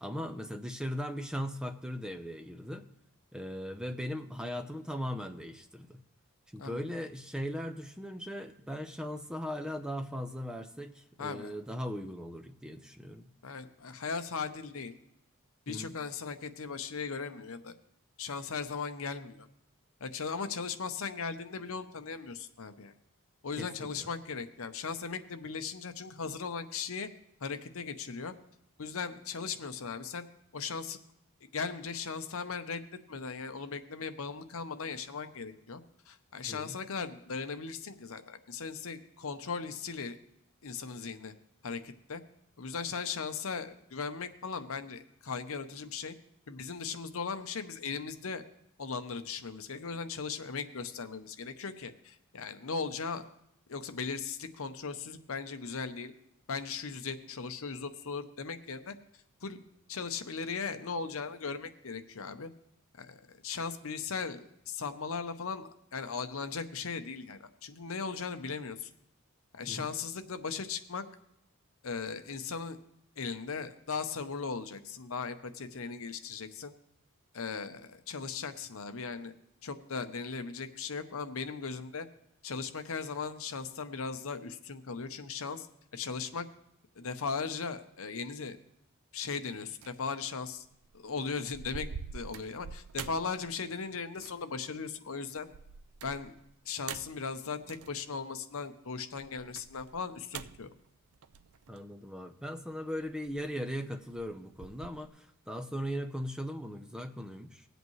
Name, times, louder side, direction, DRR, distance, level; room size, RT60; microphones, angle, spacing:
voice 1, 0.0-2.9 3.3-6.0 6.5-13.3 15.7-15.9 23.6-24.1 36.5-36.8 69.7-69.9 101.7-107.6, equal, 5° right, 7 dB, 0.6 m, -38 dB
voice 2, 11.2-11.5 13.4-15.0 15.7-17.7 18.2-19.5 20.0-22.9 23.4-27.1 27.4-28.3 28.8-30.3 30.5-31.0 31.4-40.2 40.6-41.3 41.6-42.2 42.6-46.1 46.5-48.4 48.8-53.3 53.7-56.1 56.5-59.0 59.4-59.6 59.9-62.5 63.0-68.9 69.5-71.1 71.8-72.8 73.2-76.7 77.3-79.3 79.6-82.1 82.4-85.7 85.9-86.5 87.0-88.6 89.1-90.6 90.9-91.9 92.1-95.5 96.0-96.3 96.6-100.7, left 5 dB, 65° left, 9 dB, 0.8 m, -38 dB
sound 1, 89.8-90.1 90.6-91.0 91.3-93.8 94.2-94.5 95.4-98.0 99.2-101.8 102.9-103.8 104.1-105.1, right 7 dB, 70° right, 0.4 m, -45 dB
19.5 x 8.0 x 3.1 m, 0.79 s
head